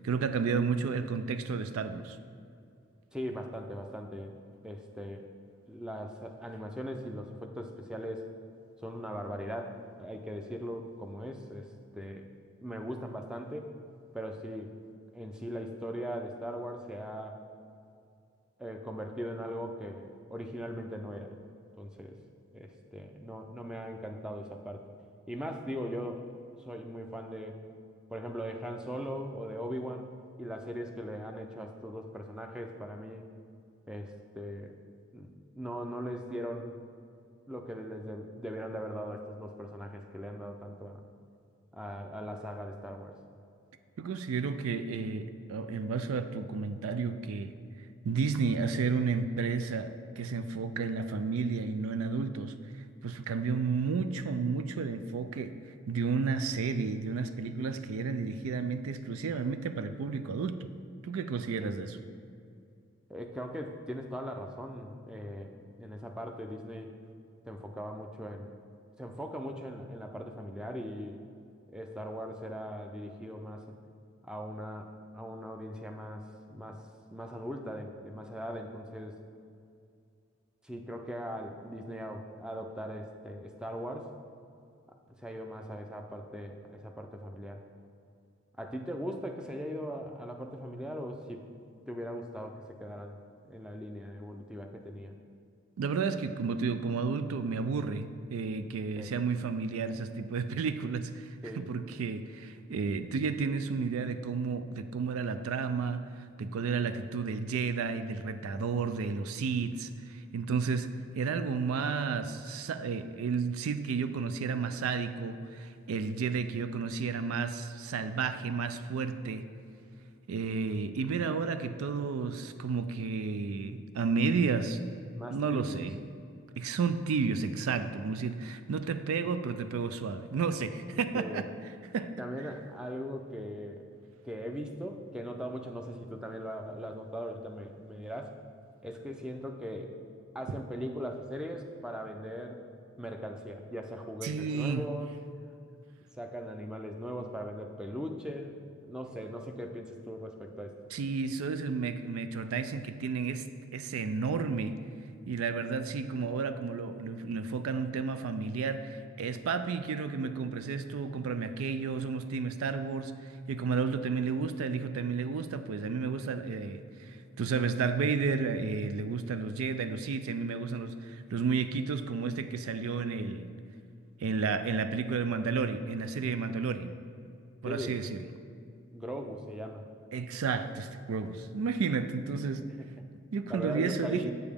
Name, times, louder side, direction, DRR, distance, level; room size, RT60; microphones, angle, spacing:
voice 1, 0.0-2.2 44.0-47.6 48.0-52.5 53.0-60.7 61.0-62.0 95.8-106.0 106.4-119.4 120.3-124.8 125.3-125.9 126.6-131.5 131.8-132.1 140.5-140.6 144.2-144.9 150.9-153.5 153.7-154.8 155.3-173.5 174.2-177.0 177.6-178.3 180.1-182.7 183.3-184.3, right 5 dB, 85° right, 11 dB, 0.4 m, -32 dB
voice 2, 3.1-4.3 4.6-5.3 5.7-8.3 8.8-12.3 12.6-13.7 14.1-14.7 15.1-17.4 18.6-21.4 21.8-22.2 22.5-24.9 25.3-26.3 26.6-27.6 28.1-30.1 30.4-33.3 33.9-34.7 35.1-35.3 35.6-36.7 37.5-41.0 41.7-43.1 61.6-61.7 63.1-65.5 65.8-66.9 67.5-68.5 69.0-71.2 71.7-73.8 74.2-79.1 80.6-84.1 85.2-87.6 88.6-91.4 91.9-93.2 93.5-95.2 99.0-99.1 101.4-101.7 125.2-125.8 131.1-131.4 132.2-133.8 134.2-138.3 138.8-139.9 140.3-142.6 143.0-145.1 146.1-150.8 177.7-178.3 178.9-179.8 183.5-184.3, equal, 5° right, 3 dB, 0.4 m, -40 dB
8.1 x 6.9 x 3.5 m, 2.4 s
head